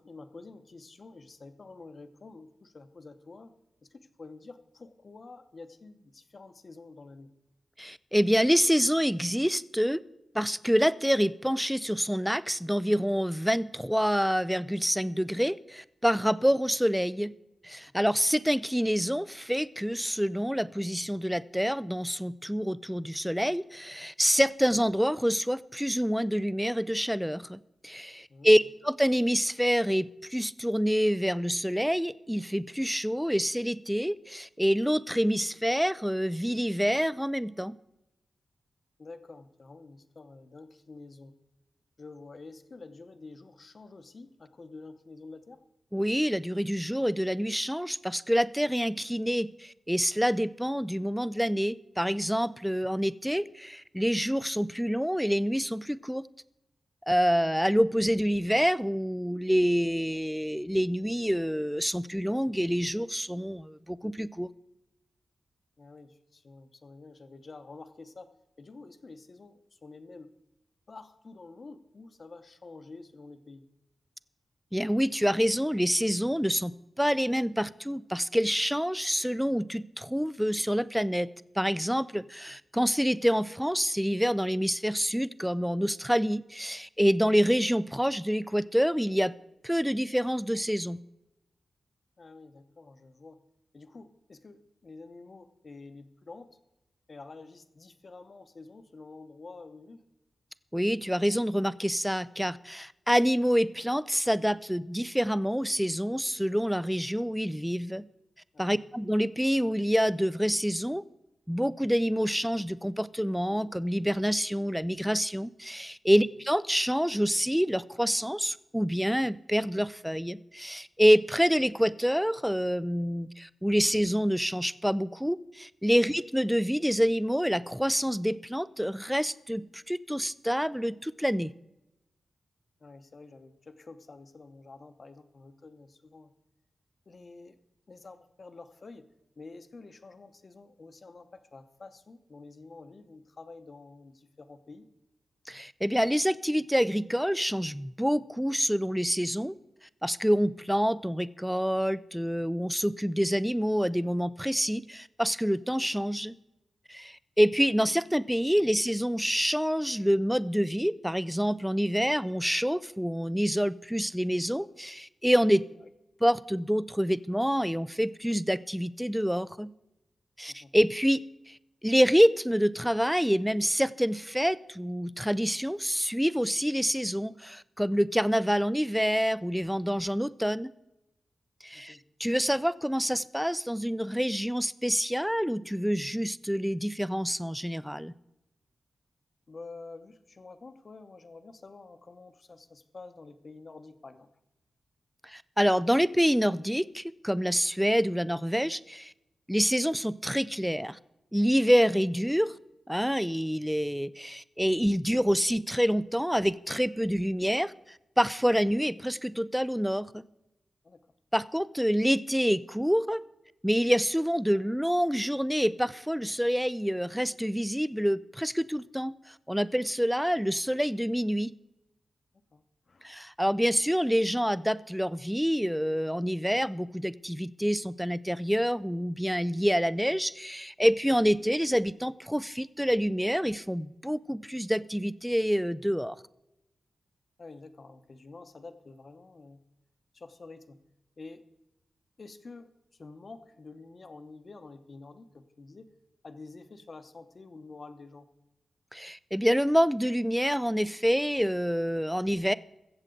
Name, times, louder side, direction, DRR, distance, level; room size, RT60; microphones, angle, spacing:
voice 1, 0.0-3.5 3.9-7.3 18.0-18.1 28.3-28.6 39.0-41.3 42.0-45.6 65.8-68.3 68.6-70.3 70.9-73.7 82.2-82.5 92.2-93.4 93.7-96.6 97.1-100.0 108.5-108.8 126.1-126.2 132.8-136.3 137.1-137.6 137.9-139.1 139.4-144.9 158.6-158.7 165.8-165.9 170.5-170.7 181.7-182.0 189.5-194.3 210.8-211.0 222.5-223.2 237.4-239.6 240.1-240.8 241.2-241.4 242.2-245.9 246.2-248.3, left 3 dB, 40° left, 9 dB, 0.9 m, -48 dB
voice 2, 7.8-10.0 10.3-17.3 17.6-37.8 45.9-56.3 57.1-64.5 74.7-81.3 81.6-89.3 89.6-91.0 100.7-108.0 108.6-111.0 111.5-131.5 145.5-149.5 150.0-156.4 156.9-165.6 166.2-169.7 170.4-171.6 171.8-180.7 181.6-188.1 195.2-199.1 199.5-201.0 201.3-202.5 202.9-210.3 211.3-213.2 213.6-221.5 223.0-236.2 248.9-252.5, equal, ahead, 17 dB, 0.3 m, -27 dB
22.5 x 7.9 x 3.8 m, 0.91 s
wide cardioid pair, 145°, 0 cm